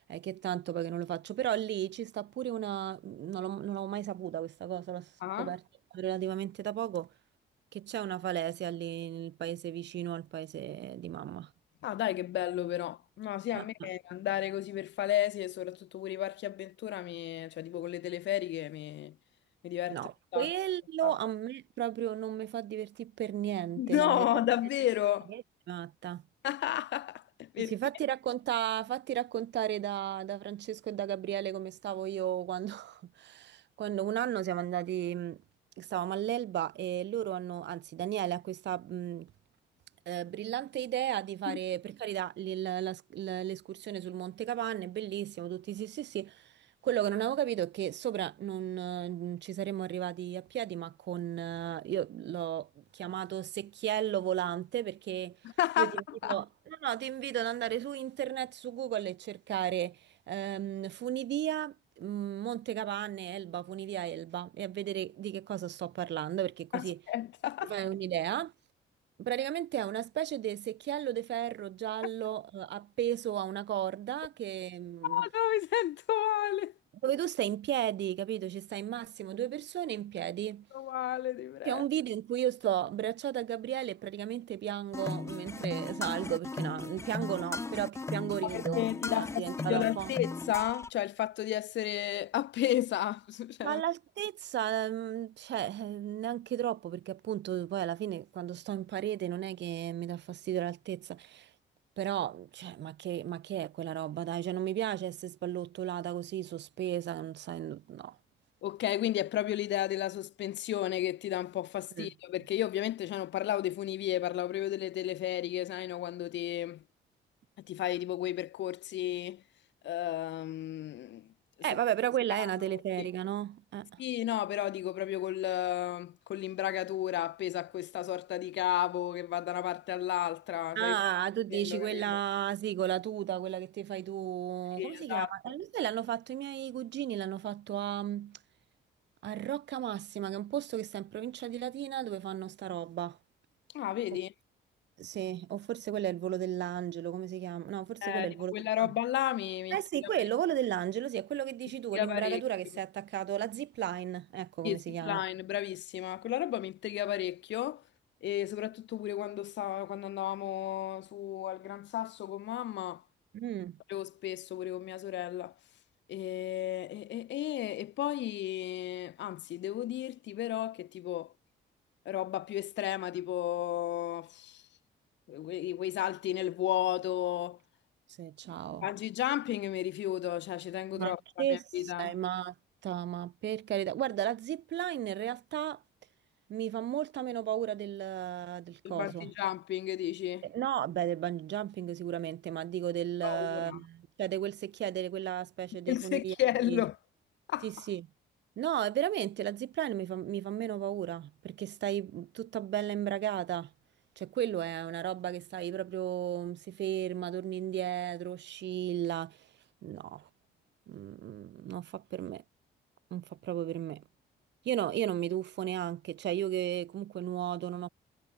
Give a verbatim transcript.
è che tanto poi che non lo faccio, però lì ci sta pure una, non l'ho non l'avevo mai saputa questa cosa, l'ho Ah, scoperta relativamente da poco, che c'è una falesia lì nel paese vicino al paese di mamma. ah, dai, che bello però. No, sì, a Ah, me ah. andare così per Falesie e soprattutto pure i parchi avventura, mi, cioè tipo con le teleferiche, mi, mi diverte un No, quello a sacco. me proprio non mi fa divertire per niente, ma No, veramente davvero? matta. Sì, Perché? fatti racconta- fatti raccontare da, da Francesco e da Gabriele come stavo io quando, quando un anno siamo andati, mh, stavamo all'Elba e loro hanno, anzi Daniele ha questa mh, eh, brillante idea di fare, per carità, l- la- la- l'escursione sul Monte Capanne, bellissimo, tutti sì sì sì. Quello che non avevo capito è che sopra non, eh, non ci saremmo arrivati a piedi, ma con, eh, io l'ho chiamato secchiello volante perché io ti invito, no, no, ti invito ad andare su internet, su Google e cercare ehm, funivia mh, Monte Capanne, Elba, funivia Elba e a vedere di che cosa sto parlando perché così ti Aspetta. fai un'idea. Praticamente è una specie di secchiello di ferro giallo eh, appeso a una corda che, mh, Oh, no, mi sento male. dove tu stai in piedi, capito? Ci stai in massimo due persone in piedi. Sto male, ti C'è un prego. video in cui io sto abbracciata a Gabriele e praticamente piango mentre salgo, perché no, piango no, però piango Ma perché rido, ti dà basta, è fastidio diventata un po'. l'altezza? Cioè il fatto di essere appesa? Ma Cioè, l'altezza, ehm, cioè, eh, neanche troppo, perché appunto poi alla fine quando sto in parete non è che mi dà fastidio l'altezza, però, cioè, ma che, ma che è quella roba, dai? Cioè, non mi piace essere sballottolata così, sospesa, non sai, no. ok, quindi è proprio l'idea della sospensione che ti dà un po' Mm. fastidio, perché io ovviamente cioè, non parlavo dei funivie, parlavo proprio delle teleferiche, sai, no? Quando ti, ti fai tipo quei percorsi ehm, Eh, vabbè, però quella è una sottostati. teleferica, no? Eh. Sì, no, però dico proprio col- con l'imbragatura appesa a questa sorta di cavo che va da una parte all'altra, cioè io Ah, tu intendo, dici capito? quella, sì, con la tuta, quella che ti fai tu. Sì, Come si chiama? esatto. Eh, lo sai, l'hanno fatto i miei cugini, l'hanno fatto a, a Rocca Massima, che è un posto che sta in provincia di Latina dove fanno sta roba. Ah, O- vedi? sì, o forse quello è il volo dell'angelo, come si chiama? No, forse quello Eh, è il tipo volo quella dell'angelo. roba là mi, mi Eh sì, intriga, quello, volo dell'angelo, sì, è quello che mi dici tu, con intriga l'imbragatura che sei parecchio. attaccato, la zip line, ecco Sì, come si chiama. zipline, bravissima. Quella roba mi intriga parecchio e soprattutto pure quando, stava, quando andavamo su al Gran Sasso con mamma, Mm. facevo spesso pure con mia sorella. E, e- e- e poi, anzi, devo dirti però che tipo roba più estrema, tipo quei, quei salti nel vuoto, Sì, ciao. bungee jumping mi rifiuto, cioè ci tengo Ma troppo alla che mia sei vita. matta, ma per carità. Guarda, la zipline in realtà mi fa molta meno paura del, del Il bungee coso. jumping, dici? Eh, No, beh, del bungee jumping sicuramente, ma dico del, Paura. cioè di quel secchiere, di quella specie di Il funivia lì. secchiello. Sì, sì. No, è veramente, la zipline mi fa, mi fa meno paura, perché stai tutta bella imbragata. Cioè, quello è una roba che stai proprio, si ferma, torni indietro, oscilla. No, mm, non fa per me, non fa proprio per me. Io, no, io non mi tuffo neanche, cioè io che comunque nuoto, non ho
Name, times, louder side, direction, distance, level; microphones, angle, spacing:
voice 1, 0.1-5.1 5.4-5.6 5.9-7.1 7.7-11.5 13.5-13.9 19.9-24.3 25.3-25.4 25.7-26.2 27.6-35.4 35.8-39.3 40.1-46.5 46.8-52.7 52.9-55.4 55.8-56.0 56.3-60.0 60.3-67.0 67.7-68.5 69.2-75.2 77.0-80.7 81.7-88.8 89.1-90.1 93.6-101.5 102.0-108.2 112.0-112.1 121.6-124.0 130.8-138.4 139.2-143.2 144.1-144.2 145.0-148.9 149.7-155.2 163.3-163.8 178.2-178.9 180.9-182.5 182.8-185.8 186.5-189.3 190.4-196.4 196.7-196.8 197.6-198.1 198.6-203.7 204.2-209.4 209.8-210.3 210.9-212.4 213.1-214.0 214.6-217.9, right 12 dB, 60° right, 0.7 m, -34 dB
voice 2, 5.2-5.5 11.8-19.1 19.6-20.0 20.3-20.5 21.0-21.1 23.8-25.3 26.4-27.7 41.5-41.6 55.4-56.0 56.2-56.4 66.7-67.7 75.0-76.7 80.7-81.8 88.4-93.8 108.6-116.8 117.7-119.4 119.8-121.3 122.4-122.5 123.0-123.1 124.0-131.0 131.5-132.2 134.8-135.3 143.7-144.3 148.0-149.8 150.0-150.1 151.9-152.4 154.6-157.8 158.2-163.0 163.9-165.5 166.1-171.3 172.1-174.6 175.3-177.6 178.8-182.1 188.8-190.5 193.2-193.8 195.9-197.0 197.5-197.7, left 13 dB, 65° left, 0.6 m, -33 dB
sound 1, 84.9-90.9, left 3 dB, 15° left, 0.4 m, -37 dB
cardioid pair, 90°, 20 cm